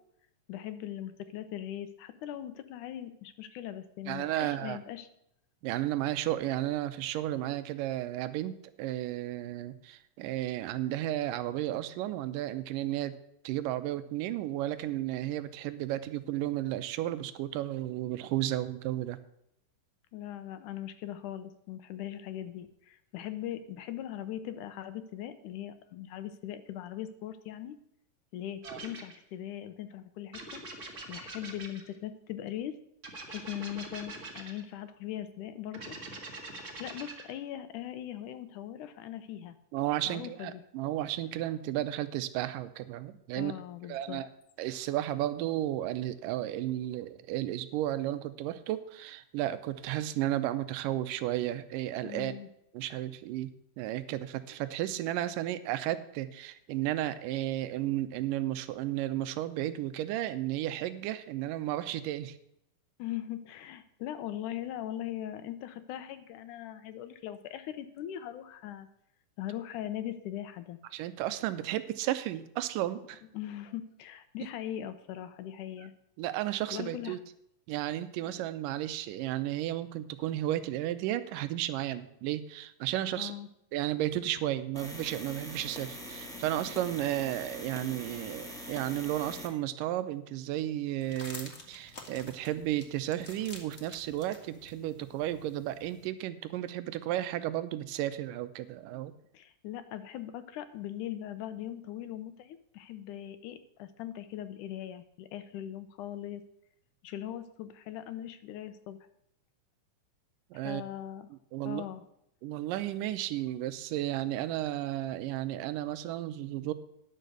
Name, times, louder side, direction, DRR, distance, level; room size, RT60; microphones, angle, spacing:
voice 1, 0.5-5.1 20.1-27.8 28.3-30.6 31.1-32.8 33.3-36.0 36.8-39.6 40.1-40.6 43.4-44.2 52.0-52.5 63.0-68.9 69.4-70.8 73.3-75.9 76.7-77.2 83.2-83.5 99.3-106.4 107.0-109.0 110.5-111.3 111.7-112.0, left 11 dB, 75° left, 11 dB, 2.1 m, -40 dB
voice 2, 4.1-4.8 5.6-13.1 13.4-19.2 28.7-28.8 39.7-43.5 43.9-44.3 44.6-52.4 52.7-62.4 70.9-73.2 76.2-77.2 77.7-83.3 83.7-99.1 110.5-110.8 111.3-111.9 112.4-116.7, right 13 dB, 85° right, 12 dB, 2.3 m, -33 dB
sound 1, 28.6-29.2 30.3-31.9 33.0-34.6 35.7-37.3, right 2 dB, 30° right, 1.5 m, -44 dB
sound 2, 84.7-89.6, equal, ahead, 0.7 m, -43 dB
sound 3, 91.0-96.1, left 3 dB, 35° left, 1.1 m, -49 dB
10.0 x 6.7 x 7.8 m, 0.76 s
omnidirectional pair, 3.8 m